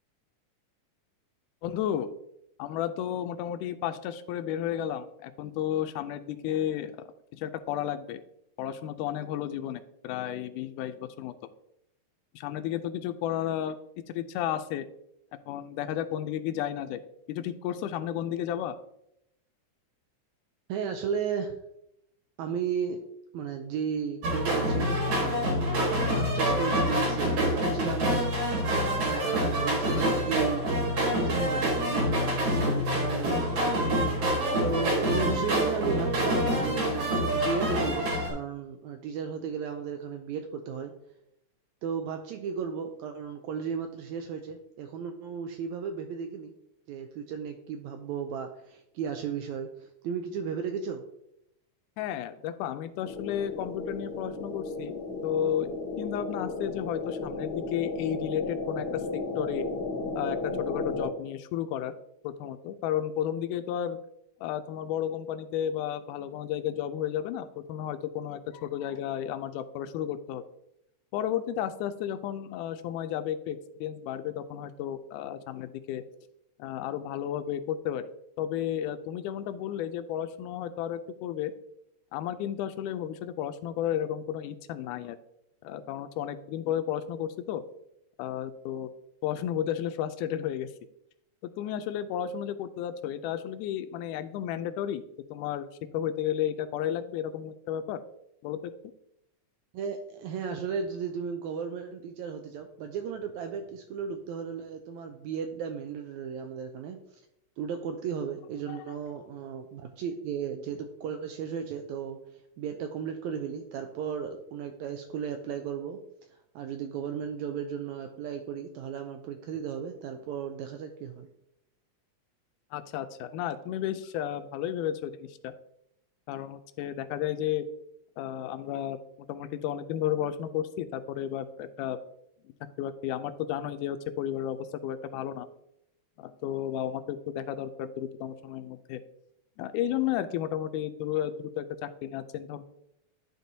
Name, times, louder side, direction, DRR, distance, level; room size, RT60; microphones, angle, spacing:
voice 1, 1.6-2.1 2.6-7.0 7.3-8.2 8.6-11.3 12.3-13.8 14.1-14.9 15.5-17.0 17.3-18.8 52.0-55.0 55.2-55.7 56.0-59.7 60.1-61.9 62.2-64.0 64.4-70.4 71.1-76.0 76.6-78.0 78.4-81.5 82.1-85.2 85.6-87.6 88.2-88.9 89.2-90.7 91.4-95.0 95.3-95.7 95.9-98.0 98.4-98.7 108.7-108.8 122.7-125.5 126.3-127.7 128.2-129.0 129.3-132.0 132.8-135.5 136.2-139.0 139.6-142.6, left 10 dB, 85° left, 10 dB, 2.0 m, -32 dB
voice 2, 20.7-21.6 22.4-23.0 23.3-28.3 29.0-33.7 34.6-40.9 41.8-46.5 46.9-51.0 99.7-107.0 107.6-112.2 112.6-116.0 116.5-121.3, right 7 dB, 80° right, 6 dB, 1.7 m, -35 dB
sound 1, 24.2-38.3, equal, 55° right, 2.4 m, -26 dB
sound 2, 53.0-61.1, left 3 dB, 65° left, 2.1 m, -34 dB
12.0 x 4.2 x 2.7 m, 0.79 s
omnidirectional pair, 3.6 m